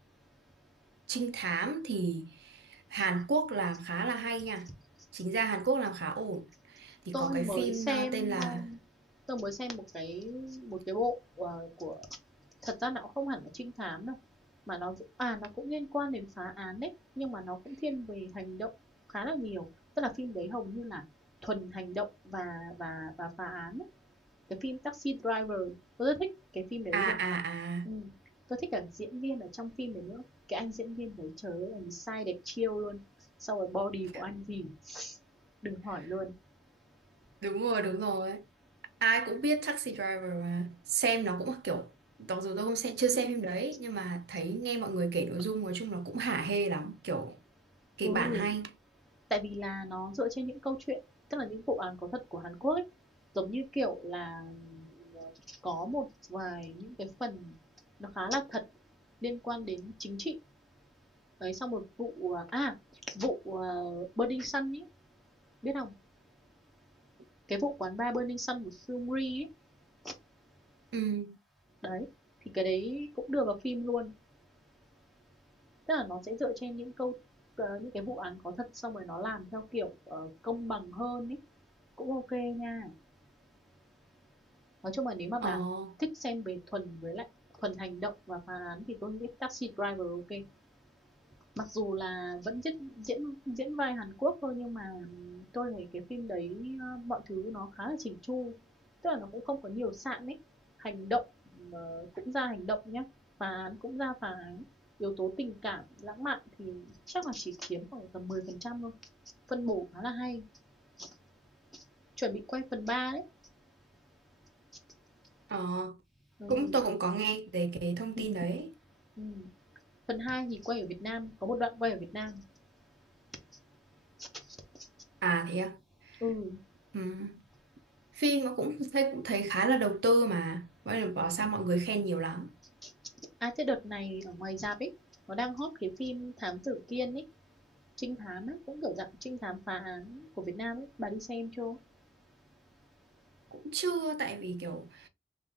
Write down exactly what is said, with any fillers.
Trinh thám thì Hàn Quốc làm khá là hay nha. Chính ra Hàn Quốc làm khá ổn. Thì tôi có cái phim xem, tên là tôi mới xem một cái một cái bộ uh, của, thật ra nó không hẳn là trinh thám đâu, mà nó à nó cũng liên quan đến phá án đấy, nhưng mà nó cũng thiên về hành động khá là nhiều. Tức là phim đấy hầu như là thuần hành động và và và phá án ấy. Cái phim Taxi Driver, tôi rất thích cái phim đấy. À à à. Ừ. Tôi thích cả diễn viên ở trong phim đấy nữa. Cái anh diễn viên đấy trời ơi, anh sai đẹp chiêu luôn. Sau rồi body của anh gì đừng hỏi luôn. Đúng rồi, đúng rồi. Ai cũng biết Taxi Driver mà. Xem nó cũng kiểu, mặc dù tôi không xem, chưa xem phim đấy, nhưng mà thấy nghe mọi người kể nội dung nói chung nó cũng hả hê lắm, kiểu kịch ừ. bản hay. Tại vì là nó dựa trên những câu chuyện, tức là những vụ án có thật của Hàn Quốc ấy. Giống như kiểu là có một vài những cái phần nó khá là thật liên quan đến chính trị. Đấy, sau một vụ à vụ uh, Burning Sun ấy, biết không? Cái vụ quán bar Burning Sun của Seungri ấy. Ừ. Đấy, thì cái đấy cũng đưa vào phim luôn. Tức là nó sẽ dựa trên những câu uh, những cái vụ án có thật, xong rồi nó làm theo kiểu uh, công bằng hơn ấy. Cũng ok nha. Nói chung là nếu mà bạn oh. thích xem về thuần với lại thuần hành động và phá án thì tôi nghĩ Taxi Driver ok. Mặc dù là vẫn diễn diễn diễn vai Hàn Quốc thôi, nhưng mà tôi thấy cái phim đấy uh, mọi thứ nó khá là chỉnh chu. Tức là nó cũng không có nhiều sạn ấy. Hành động uh, cũng ra hành động nhá, phá án cũng ra phá án. Yếu tố tình cảm, lãng mạn thì chắc là chỉ chiếm khoảng tầm mười phần trăm thôi. Phân bổ khá là hay. Chuẩn bị quay phần ba đấy. Ờ, cũng ừ. tôi cũng có nghe về cái thông tin đấy. Ừ. Phần hai thì quay ở Việt Nam, có một đoạn quay ở Việt Nam. À thế à? Ừ. Ừ. Phim nó cũng thấy cũng thấy khá là đầu tư mà. Bởi vì bảo sao mọi người khen nhiều lắm. À thế đợt này ở ngoài rạp ấy, nó đang hot cái phim Thám Tử Kiên ấy, trinh thám ấy, cũng kiểu dạng trinh thám phá án của Việt Nam ấy. Bà đi xem chưa? Cũng chưa, tại vì kiểu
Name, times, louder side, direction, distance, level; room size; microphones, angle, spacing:
voice 1, 1.1-2.6 2.9-4.7 5.1-6.5 6.7-8.6 26.9-27.9 37.4-38.4 39.0-41.9 42.2-47.4 48.0-48.7 70.9-71.4 85.4-85.9 115.5-115.9 116.5-118.7 125.2-125.8 126.1-126.2 126.9-127.4 128.2-132.5 143.5-145.1, right 4 dB, 65° right, 0.5 m, -32 dB
voice 2, 7.1-8.8 9.3-11.9 12.6-14.1 14.7-16.9 17.2-18.7 19.1-19.7 20.0-21.0 21.4-23.8 24.6-24.8 25.0-26.3 26.5-27.2 27.8-28.1 28.7-30.2 30.5-33.0 33.4-35.1 35.6-36.3 48.0-48.5 49.3-51.0 51.3-52.0 52.3-52.8 53.3-55.3 55.6-57.5 58.0-58.6 59.2-60.3 61.4-62.7 63.1-64.8 65.6-65.9 67.5-69.5 71.8-72.1 72.5-74.1 75.9-77.1 77.6-78.5 78.8-81.4 82.0-82.9 84.8-85.6 86.0-87.2 87.6-90.4 91.6-98.5 99.0-100.3 100.8-101.2 101.6-103.0 103.4-104.6 105.0-106.8 107.1-108.9 109.5-110.4 111.0-111.1 112.2-113.2 116.4-116.8 118.2-118.4 119.2-119.5 120.1-122.4 126.2-126.6 131.1-131.5 132.8-132.9 133.4-134.9 135.3-137.2 138.0-141.8, equal, ahead, 0.9 m, -36 dB
3.5 x 3.2 x 3.6 m
head